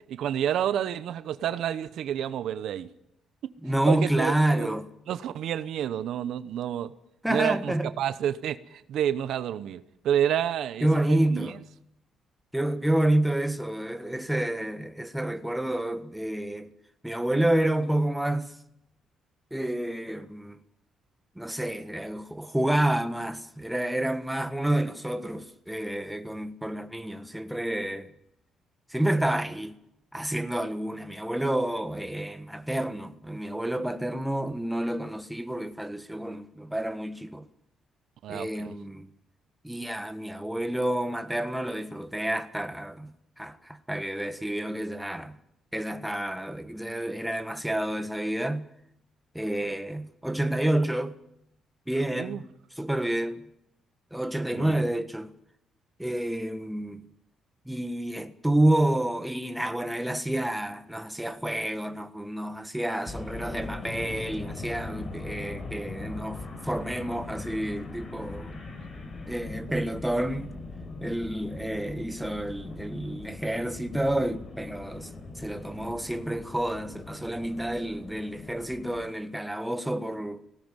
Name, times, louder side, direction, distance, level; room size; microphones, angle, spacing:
voice 1, 0.1-2.9 3.8-4.8 5.1-6.9 7.3-11.5 38.2-38.7 52.2-52.4 54.5-54.8, right 10 dB, 75° right, 0.9 m, -29 dB
voice 2, 3.6-4.9 7.2-7.9 10.8-11.6 12.5-16.7 17.0-18.5 19.5-20.6 21.4-28.1 28.9-29.8 30.1-37.4 38.3-39.1 39.6-45.4 45.7-48.7 49.3-51.1 51.9-52.5 52.8-53.4 54.1-55.3 56.0-57.1 57.6-68.6 69.3-70.6 71.0-75.1 75.3-80.4, right 1 dB, 5° right, 1.4 m, -29 dB
sound 1, 63.1-79.1, left 3 dB, 40° left, 4.3 m, -40 dB
18.5 x 17.5 x 9.1 m
cardioid pair, 90°, 0 cm